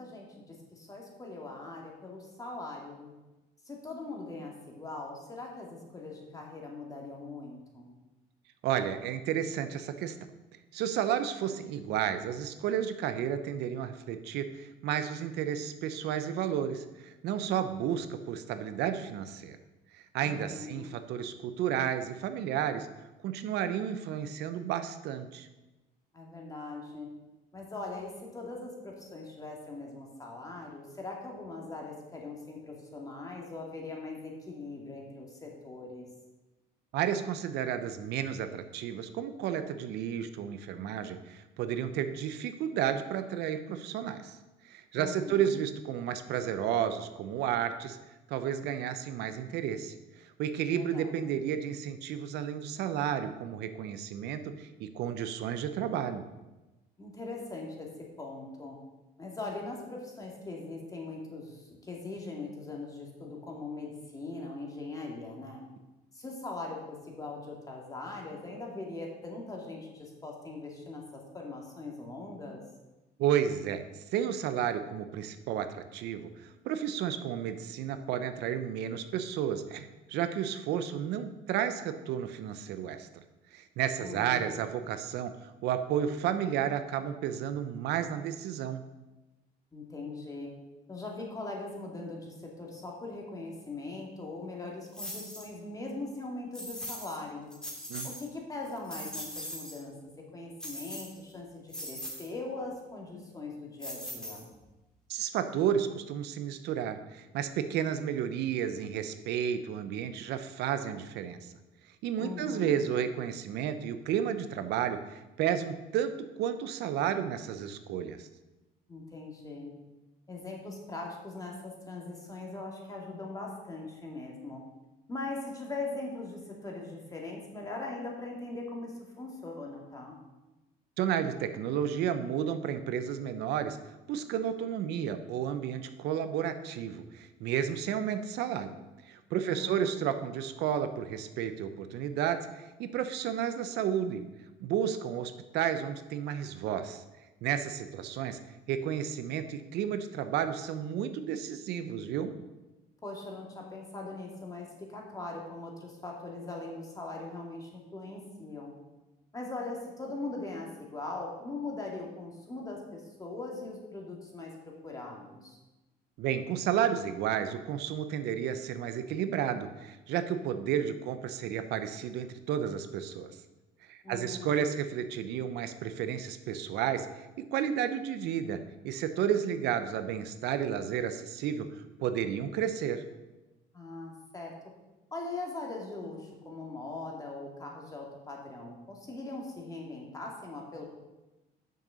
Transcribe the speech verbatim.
A gente diz que só escolheu a área pelo salário. Se todo mundo ganhasse igual, será que as escolhas de carreira mudariam muito? Olha, é interessante essa questão. Se os salários fossem iguais, as escolhas de carreira tenderiam a refletir mais os interesses pessoais e valores, não só a busca por estabilidade financeira. Ainda assim, Uhum. fatores culturais e familiares continuariam influenciando bastante. É verdade. Mas olha, e se todas as profissões tivessem o mesmo salário, será que algumas áreas ficariam sem profissionais ou haveria mais equilíbrio entre os setores? Áreas consideradas menos atrativas, como coleta de lixo ou enfermagem, poderiam ter dificuldade para atrair profissionais. Já setores Uhum. vistos como mais prazerosos, como artes, talvez ganhassem mais interesse. O equilíbrio Legal. dependeria de incentivos além do salário, como reconhecimento e condições de trabalho. Interessante esse ponto. Mas olha, e nas profissões que existem muitos, que exigem muitos anos de estudo, como medicina ou engenharia, né? Se o salário fosse igual ao de outras áreas, ainda haveria tanta gente disposta a investir nessas formações longas? Pois é, sem o salário como principal atrativo, profissões como medicina podem atrair menos pessoas, já que o esforço não traz retorno financeiro extra. Nessas áreas, a Hum, vocação ou apoio familiar acabam pesando mais na decisão. entendi. Eu já vi colegas mudando de setor só por reconhecimento ou melhores condições, mesmo sem aumento do salário. O que que pesa mais nessas mudanças? Reconhecimento, chance de crescer ou as condições do dia a dia? Esses fatores costumam se misturar, mas pequenas melhorias em respeito ao ambiente já fazem a diferença. E muitas vezes Uhum. o reconhecimento e o clima de trabalho pesam tanto quanto o salário nessas escolhas. Entendi. Exemplos práticos nessas transições eu acho que ajudam bastante mesmo. Mas se tiver exemplos de setores diferentes, melhor ainda para entender como isso funciona, tá? Profissionais de tecnologia mudam para empresas menores buscando autonomia ou ambiente colaborativo, mesmo sem aumento de salário. Professores Hum, trocam de escola por respeito e oportunidades, e profissionais da saúde buscam hospitais onde tem mais voz. Nessas situações, reconhecimento e clima de trabalho são muito decisivos, viu? poxa, eu não tinha pensado nisso, mas fica claro como outros fatores além do salário realmente influenciam. Mas olha, se todo mundo ganhasse igual, como mudaria o consumo das pessoas e os produtos mais procurados? Bem, com salários iguais, o consumo tenderia a ser mais equilibrado, já que o poder de compra seria parecido entre todas as pessoas. As escolhas Hum. refletiriam mais preferências pessoais e qualidade de vida, e setores ligados a bem-estar e lazer acessível poderiam crescer. Ah, certo. Olha, e as áreas de luxo, como moda ou carros de alto padrão, conseguiriam se reinventar sem o apelo?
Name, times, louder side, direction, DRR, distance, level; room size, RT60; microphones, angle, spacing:
voice 1, 0.0-3.1 3.7-7.9 20.2-21.0 26.1-27.1 27.5-36.1 44.9-45.7 50.7-51.1 57.0-57.9 58.2-58.8 59.2-65.6 66.1-72.6 84.0-84.5 89.7-90.5 90.9-97.5 98.0-99.9 100.3-104.5 112.2-112.9 118.9-119.7 120.3-124.6 125.1-130.2 139.5-140.1 153.0-158.7 159.3-165.6 174.0-174.8 183.7-184.5 185.1-190.9, left 2 dB, 20° left, -1 dB, 2.3 m, -41 dB
voice 2, 8.6-10.2 10.7-19.6 19.9-22.9 23.2-25.5 36.9-44.4 44.6-48.0 48.3-49.9 50.2-56.2 73.2-73.8 74.1-83.2 83.5-88.8 97.9-98.1 105.1-111.4 112.0-118.3 131.0-133.8 134.1-138.7 139.0-144.2 144.6-147.0 147.4-148.4 148.7-152.3 166.2-173.3 173.9-178.6 178.8-183.0, right 9 dB, 80° right, 10 dB, 0.7 m, -32 dB
sound 1, 94.9-95.5 96.5-97.2 97.5-98.2 98.6-99.8 100.6-101.3 101.7-102.3 103.8-104.7, equal, 5° left, 2.3 m, -40 dB
6.7 x 6.5 x 6.3 m, 1.1 s
cardioid pair, 110°, 17 cm